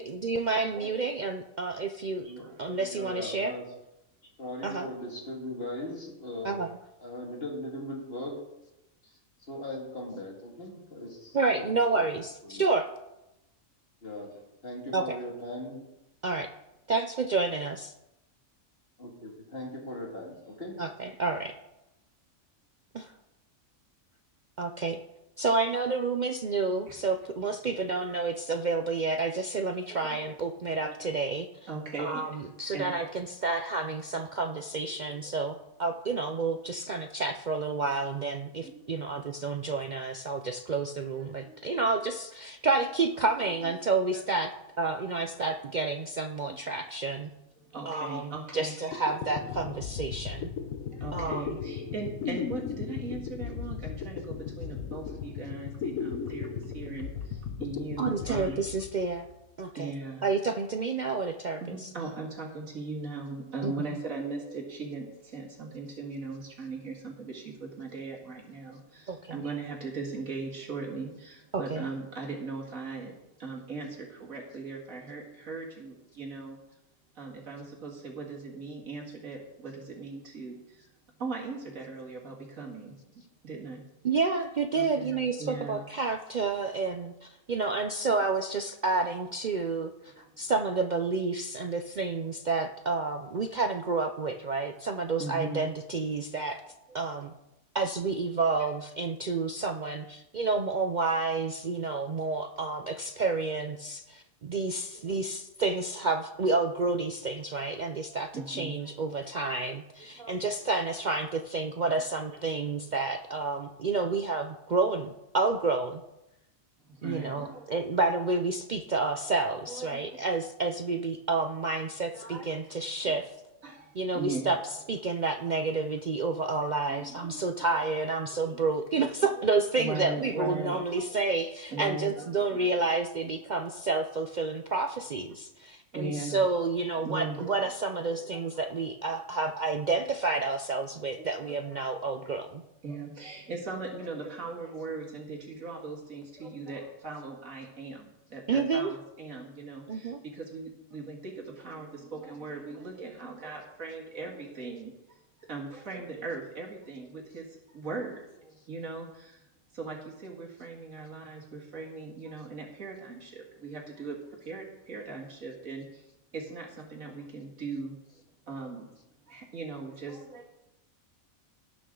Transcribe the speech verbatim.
Do you mind muting and uh, if you, unless you want to share? uh, sorry Uh-huh. for disturbing you guys. Uh, Uh-huh. I have a little, little bit work, so I'll come back. Okay, guys. All right, no worries. Sure. Yeah. Thank you okay. for your time. All right. Thanks for joining us. Okay. Thank you for your time. Okay. Okay. All right. Okay. So I know the room is new, so most people don't know it's available yet. I just said, let me try and open it up today. Okay. Um, so and that I can start having some conversation. So I'll, you know, we'll just kind of chat for a little while, and then if, you know, others don't join us, I'll just close the room. But, you know, I'll just try to keep coming until we start, uh, you know, I start getting some more traction. Okay. Um, okay. Just to have that conversation. Okay. Um, and and what did I answer that wrong? I'm trying to go between the both of you guys, the um, therapist here and, and you. Oh, the therapist um, is there. Okay. Yeah. Are you talking to me now or the therapist? Oh, I'm talking to you now. Um, mm-hmm. When I said I missed it, she had sent something to me and I was trying to hear something, but she's with my dad right now. Okay. I'm going to have to disengage shortly. Okay. But um, I didn't know if I um, answered correctly there, if I heard, heard you, you know, um, if I was supposed to say, what does it mean? Answer that. What does it mean to... Oh, I answered that earlier about becoming, didn't I? Yeah, you did. Okay. You know, you spoke yeah. about character and, you know, and so I was just adding to some of the beliefs and the things that um, we kind of grew up with, right? Some of those mm-hmm. identities that um, as we evolve into someone, you know, more wise, you know, more um, experienced, these these things have, we all grow these things, right? And they start to mm-hmm. change over time. And just kind of trying to think, what are some things that, um, you know, we have grown, outgrown, mm-hmm. you know, and by the way we speak to ourselves, right? As as we be, our mindsets begin to shift, you know, we mm-hmm. stop speaking that negativity over our lives. I'm so tired, I'm so broke, you know, some of those things right, that people right. would normally say mm-hmm. and just don't realize they become self-fulfilling prophecies. And yeah. so, you know, what mm-hmm. what are some of those things that we uh, have identified ourselves with that we have now outgrown? Yeah. And some of, you know, the power of words, and that you draw those things to you that follow I am. That, that mm-hmm. follows am, you know, mm-hmm. because we, we when we think of the power of the spoken word, we look at how God framed everything, um, framed the earth, everything with his word, you know. So like you said, we're framing our lives, we're framing, you know, in that paradigm shift. We have to do a paradigm shift, and it's not something that we can do, um, you know, just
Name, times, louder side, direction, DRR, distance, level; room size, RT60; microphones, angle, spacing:
voice 1, 0.0-2.3 2.6-3.5 4.6-4.9 6.4-6.7 11.3-12.9 14.9-15.2 16.2-16.5 16.9-17.9 20.8-21.5 22.9-23.1 24.6-25.0 25.4-31.5 32.0-44.5 44.8-47.3 47.9-50.5 51.1-51.6 58.0-59.3 59.6-59.9 60.2-61.9 63.6-63.7 69.1-69.4 71.5-71.8 84.0-89.9 90.2-96.6 96.9-97.3 97.7-115.1 115.3-116.0 117.0-123.3 124.0-124.6 124.9-142.6 148.5-148.9 149.9-150.2, right 3 dB, 60° right, 6 dB, 0.5 m, -30 dB
voice 2, 2.2-2.9 26.9-27.0 27.8-28.0 29.9-30.2 30.8-31.0 31.7-32.4 32.7-33.0 34.8-35.4 38.6-39.0 41.2-41.6 43.5-43.7 46.5-46.6 47.1-47.2 47.6-48.9 50.9-58.7 59.7-60.2 61.6-73.1 73.4-76.6 77.2-80.9 81.2-83.0 83.4-83.8 84.7-86.0 88.1-88.2 88.9-89.0 90.1-90.5 95.2-95.7 96.9-97.1 101.0-101.1 104.9-105.3 108.3-109.0 110.1-110.6 111.9-112.0 112.3-112.4 112.9-113.0 116.9-117.8 119.7-120.3 121.8-121.9 122.1-123.1 123.6-124.6 126.9-127.5 127.7-127.9 128.3-128.6 129.0-129.1 129.8-131.3 131.7-132.8 133.5-133.7 135.9-136.5 137.0-138.6 141.2-141.9 142.8-159.5 159.7-166.1 166.3-167.9 168.5-168.9 169.3-170.6, right 3 dB, 75° right, -2 dB, 2.4 m, -40 dB
voice 3, 2.8-3.7 4.4-6.6 7.0-8.4 9.0-9.1 9.5-12.0 12.4-12.6 14.0-14.3 14.6-15.8 19.0-20.8, left 1 dB, 45° left, -2 dB, 2.4 m, -39 dB
sound 1, 48.9-59.4, left 7 dB, 75° left, 1.1 m, -36 dB
18.0 x 6.2 x 3.8 m, 0.92 s
omnidirectional pair, 1.4 m